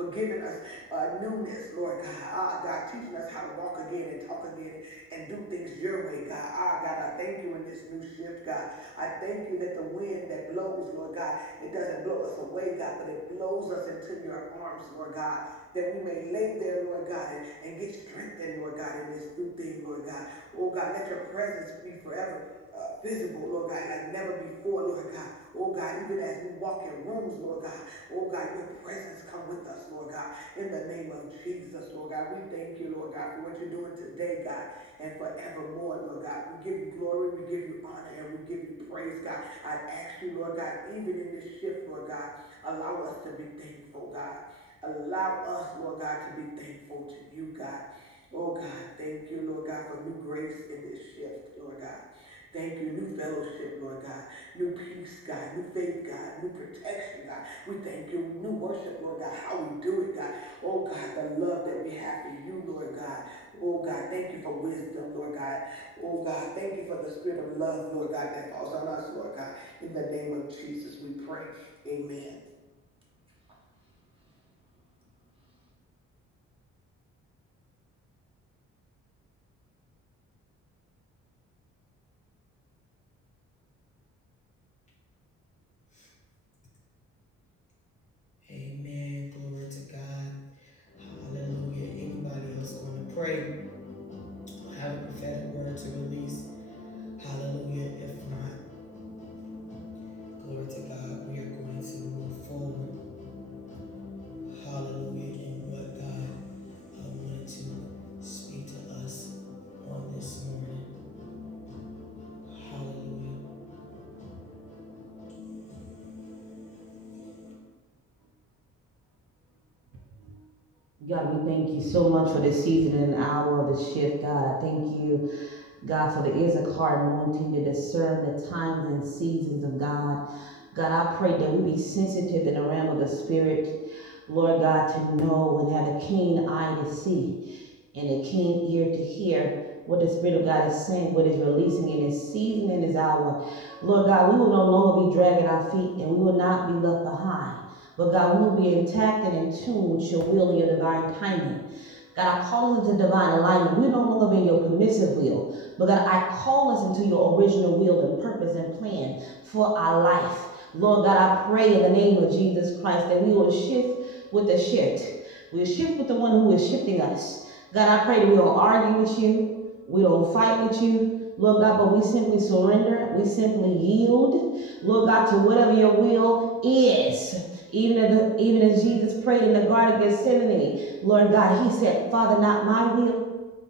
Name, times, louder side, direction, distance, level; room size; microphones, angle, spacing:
voice 1, 0.0-22.4 22.7-25.3 25.5-72.4, right 1 dB, 20° right, 1.3 m, -35 dB
voice 2, 88.5-90.3 90.6-117.6, left 2 dB, 25° left, 0.8 m, -39 dB
voice 3, 121.0-125.6 125.8-133.6 133.8-137.6 137.9-139.5 139.9-147.6 148.0-160.5 160.7-163.9 164.3-169.5 169.9-171.0 171.4-177.4 177.7-183.1, right 3 dB, 50° right, 0.6 m, -22 dB
3.8 x 2.1 x 3.7 m
cardioid pair, 90°, 30 cm